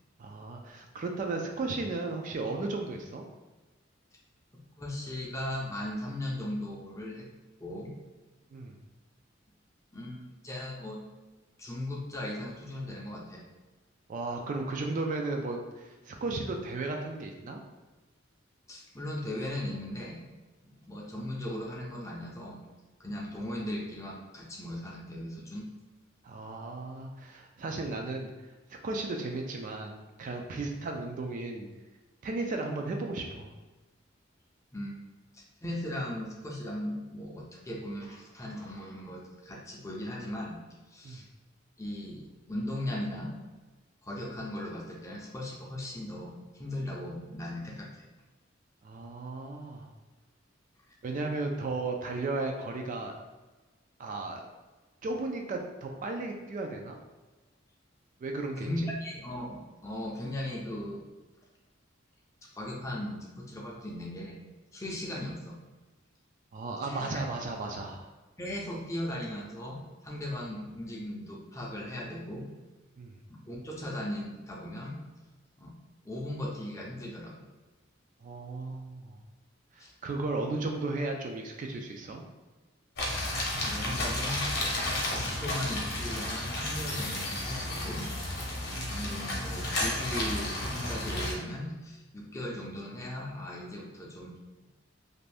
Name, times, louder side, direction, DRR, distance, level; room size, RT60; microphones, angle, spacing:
voice 1, 0.2-3.2 8.5-8.8 14.1-17.6 26.2-28.3 28.8-31.7 32.2-33.5 41.0-41.2 48.8-49.9 51.0-53.1 54.0-54.4 55.0-57.0 58.2-58.7 66.5-68.0 73.0-73.1 78.2-79.2 79.7-82.2 88.7-88.9, right 3 dB, 40° right, 2 dB, 0.3 m, -35 dB
voice 2, 4.8-7.3 7.6-7.9 9.9-11.0 11.6-13.4 18.7-20.2 20.7-22.6 23.0-25.7 34.7-34.9 35.3-40.6 40.9-41.3 41.8-43.4 44.0-47.9 58.6-61.0 62.4-64.4 64.7-65.6 66.8-67.2 68.4-72.5 73.3-75.0 75.6-75.7 76.0-77.4 79.8-79.9 83.6-84.7 85.1-88.1 88.8-94.3, left 1 dB, 15° left, -2 dB, 0.5 m, -38 dB
sound 1, 83.0-91.3, left 1 dB, 55° left, 0.8 m, -32 dB
2.6 x 2.5 x 3.3 m, 1.2 s
head